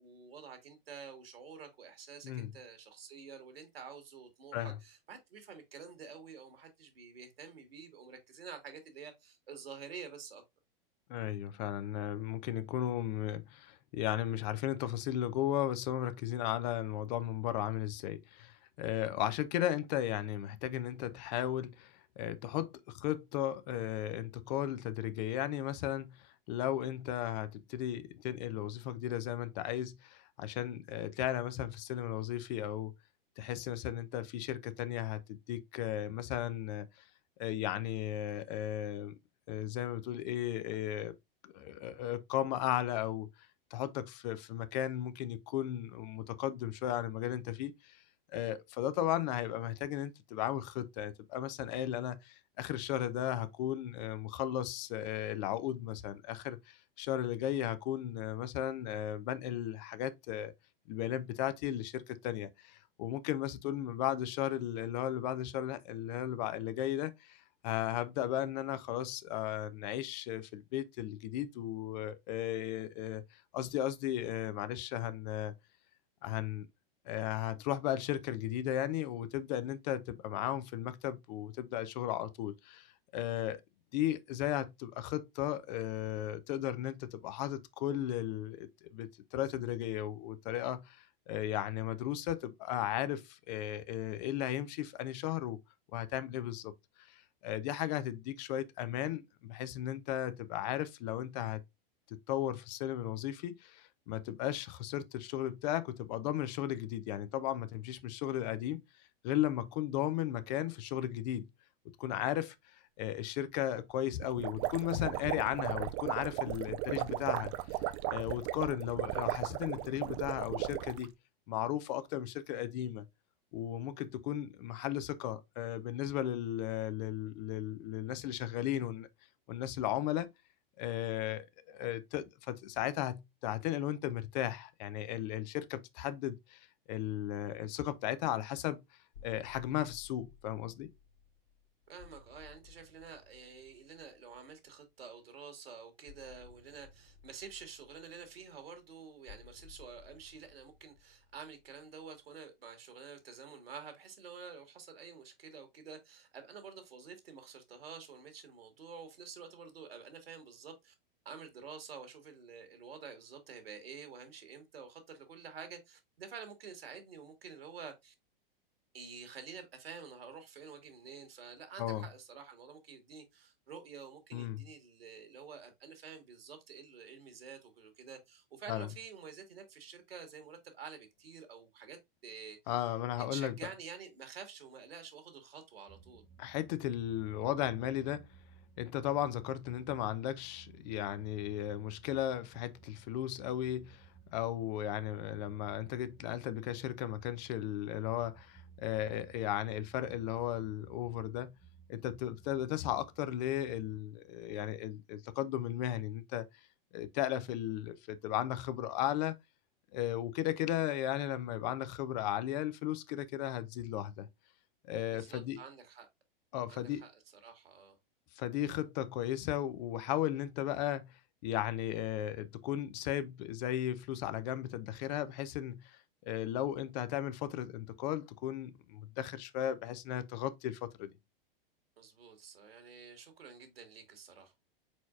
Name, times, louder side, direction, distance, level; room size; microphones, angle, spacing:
voice 1, 0.0-10.4 141.9-160.9 161.2-168.1 168.9-182.8 183.3-186.2 215.1-216.1 216.7-217.1 217.4-218.0 232.0-234.5, right 6 dB, 80° right, 1.6 m, -49 dB
voice 2, 11.1-32.9 33.4-36.9 37.4-39.2 39.5-41.2 41.4-43.3 43.7-48.0 48.3-60.5 60.9-75.5 76.2-76.7 77.1-83.6 83.9-95.6 95.9-96.7 97.0-101.6 102.1-108.8 109.2-111.5 112.0-117.5 118.1-121.1 121.5-123.1 123.5-129.1 129.5-130.3 130.8-138.8 139.2-140.9 171.8-172.0 174.3-174.6 178.7-178.9 182.7-183.5 186.4-188.3 188.8-201.6 201.9-206.5 206.9-209.4 209.9-214.3 214.9-215.6 216.5-217.0 218.4-226.0 226.3-231.1, left 12 dB, 45° left, 0.6 m, -35 dB
sound 1, 114.2-121.1, right 15 dB, 35° right, 0.4 m, -36 dB
sound 2, 139.1-144.9 146.1-152.3, left 7 dB, 65° left, 2.0 m, -59 dB
sound 3, 185.9-204.0, right 6 dB, 5° left, 1.4 m, -60 dB
4.5 x 4.3 x 2.3 m
hypercardioid pair, 110°, 29 cm